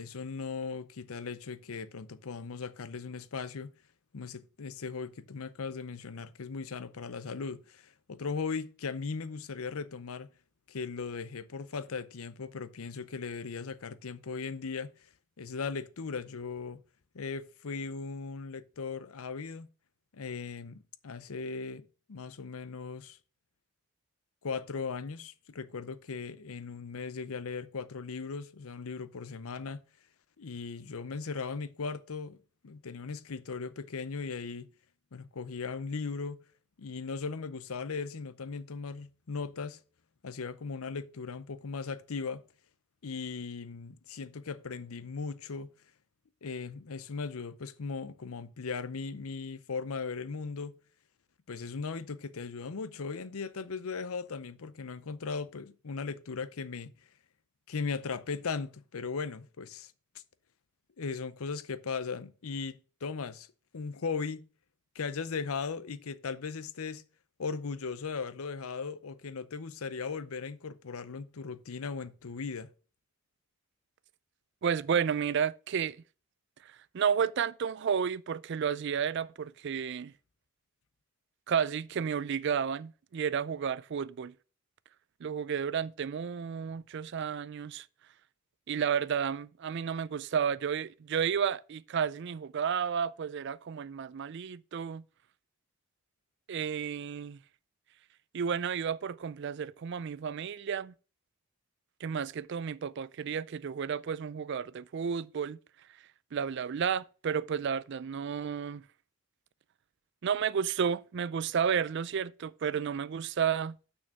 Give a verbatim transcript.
Eso no quita el hecho de que de pronto podamos sacarles un espacio, como este, este hobby que tú me acabas de mencionar, que es muy sano para la salud. Otro hobby que a mí me gustaría retomar, que lo dejé por falta de tiempo, pero pienso que le debería sacar tiempo hoy en día, es la lectura. Yo eh, fui un lector ávido eh, hace más o menos cuatro años. Recuerdo que en un mes llegué a leer cuatro libros, o sea, un libro por semana, y yo me encerraba en mi cuarto, tenía un escritorio pequeño y ahí, bueno, cogía un libro y no solo me gustaba leer, sino también tomar notas, hacía como una lectura un poco más activa y siento que aprendí mucho. Eh, eso me ayudó pues como, como a ampliar mi, mi forma de ver el mundo. Pues es un hábito que te ayuda mucho. Hoy en día tal vez lo he dejado también porque no he encontrado pues una lectura que me, que me atrape tanto. Pero bueno, pues eh, son cosas que pasan. Y Tomás, un hobby que hayas dejado y que tal vez estés orgulloso de haberlo dejado o que no te gustaría volver a incorporarlo en tu rutina o en tu vida. Pues bueno, mira que no fue tanto un hobby porque lo hacía, era porque casi que me obligaban y era jugar fútbol. Lo jugué durante muchos años y la verdad a mí no me gustaba. Yo, yo iba y casi ni jugaba, pues era como el más malito. eh, y bueno, iba por complacer como a mi familia, que más que todo mi papá quería que yo fuera pues un jugador de fútbol, bla, bla, bla, pero pues la verdad no, no me gustó, me gusta verlo, ¿cierto? Pero no me gusta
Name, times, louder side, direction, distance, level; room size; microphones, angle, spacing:
voice 1, 0.0-3.7 4.1-10.3 10.7-14.9 15.4-16.8 17.1-19.7 20.1-23.2 24.4-29.8 30.4-32.4 32.6-34.7 35.1-36.4 36.8-39.8 40.2-42.4 43.0-45.7 46.4-50.7 51.5-56.9 57.7-59.9 61.0-63.5 63.7-64.5 64.9-67.0 67.4-72.7, left 5 dB, 80° left, 0.7 m, -38 dB
voice 2, 74.6-76.0 76.9-80.1 81.5-84.3 85.2-87.8 88.7-95.0 96.5-97.4 98.3-100.9 102.0-105.6 106.3-108.8 110.2-113.8, right 7 dB, 55° right, 0.4 m, -32 dB
6.4 x 6.2 x 5.8 m
head